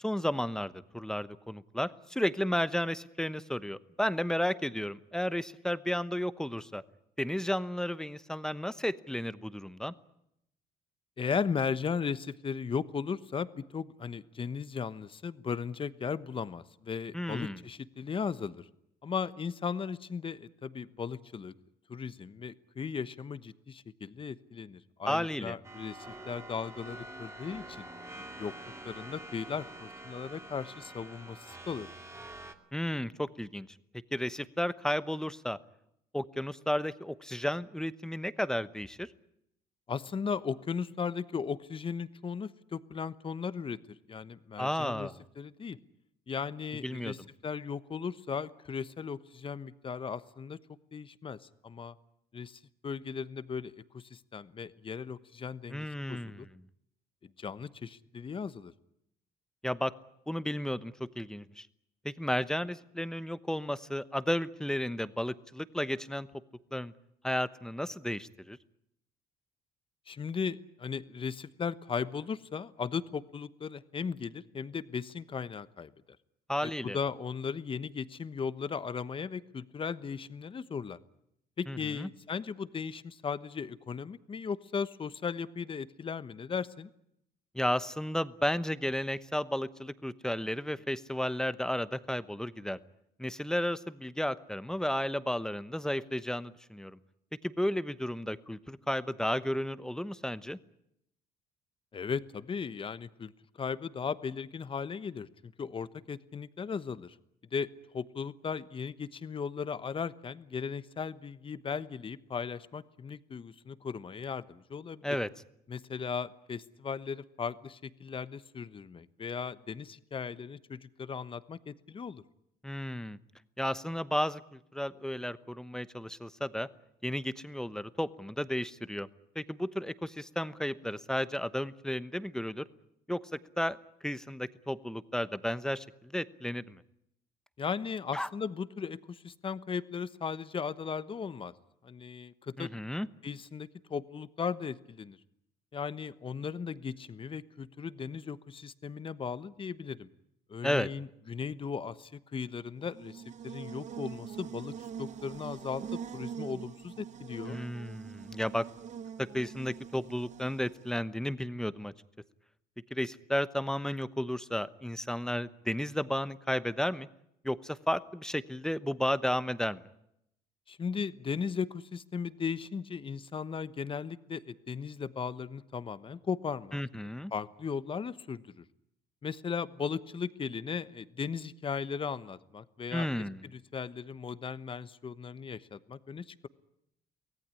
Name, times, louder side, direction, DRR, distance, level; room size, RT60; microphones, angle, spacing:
voice 1, 0.0-6.8 7.2-9.9 17.1-17.6 25.1-25.6 32.7-33.7 34.1-35.6 36.1-39.1 44.6-45.1 46.8-47.1 55.7-56.5 59.6-59.9 60.3-61.7 62.0-66.3 66.7-66.9 67.2-68.6 76.5-77.0 81.7-82.1 87.5-92.8 93.2-97.0 97.4-100.6 115.0-115.3 122.6-123.2 123.6-126.7 127.0-129.1 129.3-132.6 133.1-133.8 134.0-136.8 138.1-138.3 142.6-143.1 150.6-150.9 157.4-158.7 159.2-161.9 162.9-167.1 167.4-169.8 176.7-177.3 182.9-183.4, left 1 dB, 5° left, 14 dB, 1.0 m, -33 dB
voice 2, 11.2-18.7 19.0-21.5 21.9-27.9 28.4-28.5 28.8-31.9 39.9-43.8 44.1-45.1 45.4-45.8 46.3-50.6 50.9-51.9 52.3-56.5 57.2-58.7 70.1-75.9 76.6-81.0 81.6-86.9 101.9-103.3 103.6-107.2 107.5-115.2 115.7-122.2 137.6-141.5 141.8-142.7 143.2-145.2 145.7-150.1 150.5-157.6 170.7-176.8 177.3-178.6 179.2-183.1 183.5-186.5, left 6 dB, 30° left, 15 dB, 1.1 m, -37 dB
sound 1, 25.6-32.6, right 1 dB, 15° right, 2.3 m, -46 dB
Buzz, 152.8-161.0, right 8 dB, 45° right, 0.9 m, -43 dB
24.0 x 17.5 x 9.9 m, 0.77 s
cardioid pair, 110°, 17 cm